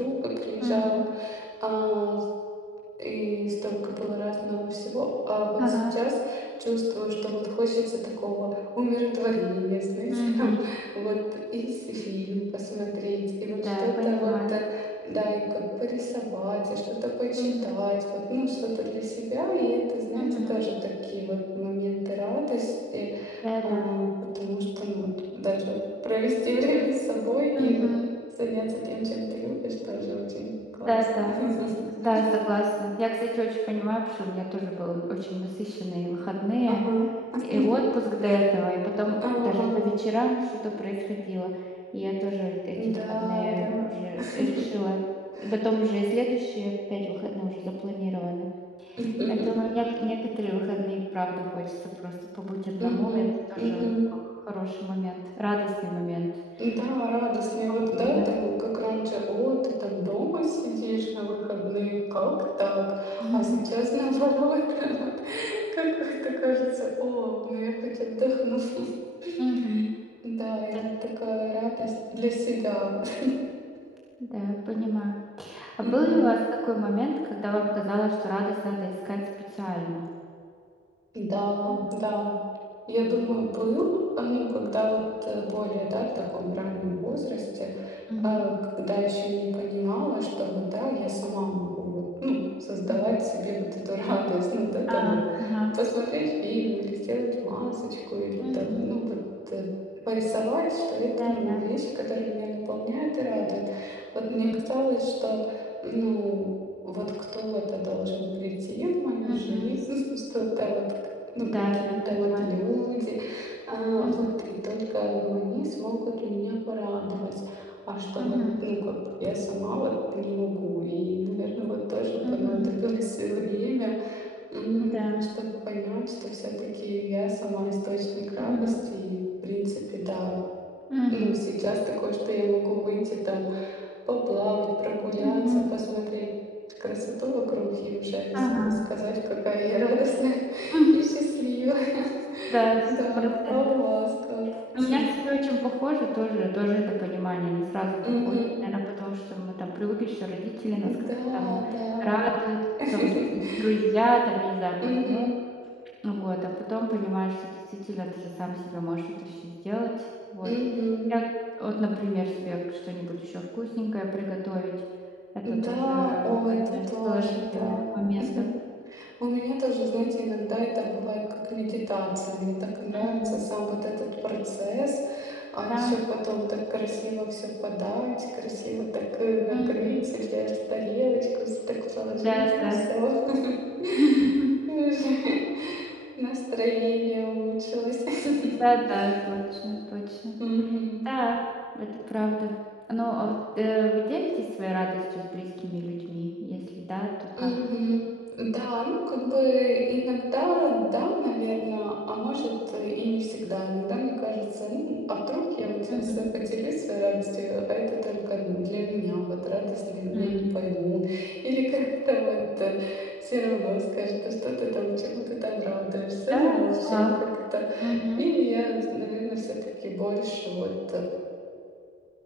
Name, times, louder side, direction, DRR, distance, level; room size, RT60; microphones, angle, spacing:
voice 1, 0.0-2.3 3.0-5.6 5.9-24.1 24.3-27.9 28.4-31.0 31.4-31.7 32.0-32.2 36.7-37.1 37.3-37.7 38.2-38.4 39.2-39.8 42.8-44.7 45.4-45.5 49.0-49.5 52.8-53.3 53.6-54.1 56.6-68.9 69.2-69.8 70.2-73.4 75.8-76.2 81.1-82.4 82.9-99.2 99.5-99.7 100.1-106.5 106.8-110.9 111.3-111.5 111.8-130.4 131.1-135.4 135.7-136.3 136.8-138.4 138.9-141.1 141.4-142.6 142.9-144.5 144.9-145.0 148.0-148.5 150.8-152.1 152.8-153.7 154.8-155.3 160.4-161.1 165.4-167.9 168.2-168.5 168.9-184.1 184.7-188.6 190.4-191.1 197.4-198.1 198.3-221.0, equal, 20° right, 0 dB, 7.6 m, -28 dB
voice 2, 0.6-1.0 5.6-6.0 10.1-10.7 13.6-14.5 17.4-17.7 20.2-20.6 23.4-23.9 27.6-28.1 29.9-30.0 30.8-31.4 32.0-36.8 37.5-37.8 38.2-45.0 45.4-48.5 48.8-49.0 49.5-53.2 53.5-53.8 54.5-56.4 58.0-58.3 63.2-63.6 69.4-69.9 74.2-76.4 76.6-79.2 79.5-80.1 81.7-81.8 85.0-85.1 88.1-88.4 92.9-93.2 94.9-95.8 98.4-98.9 101.2-101.7 104.3-104.6 109.3-109.7 111.4-112.5 114.0-114.3 118.2-118.6 122.2-122.7 124.8-125.3 128.4-128.8 130.9-131.4 135.2-135.7 138.3-138.9 140.7-141.0 142.5-143.6 144.7-148.0 148.2-150.9 151.3-152.6 153.0-155.3 156.0-160.5 161.1-161.2 161.6-164.7 165.7-168.4 173.0-173.4 175.7-176.0 179.5-180.0 182.1-182.8 183.9-184.6 185.0-185.2 188.4-190.4 191.0-191.4 191.7-192.5 192.9-197.5 202.3-202.5 205.9-206.3 210.1-210.5 216.3-217.2 217.8-218.2, equal, ahead, -4 dB, 3.4 m, -28 dB
29.0 x 26.0 x 7.2 m, 2.4 s
head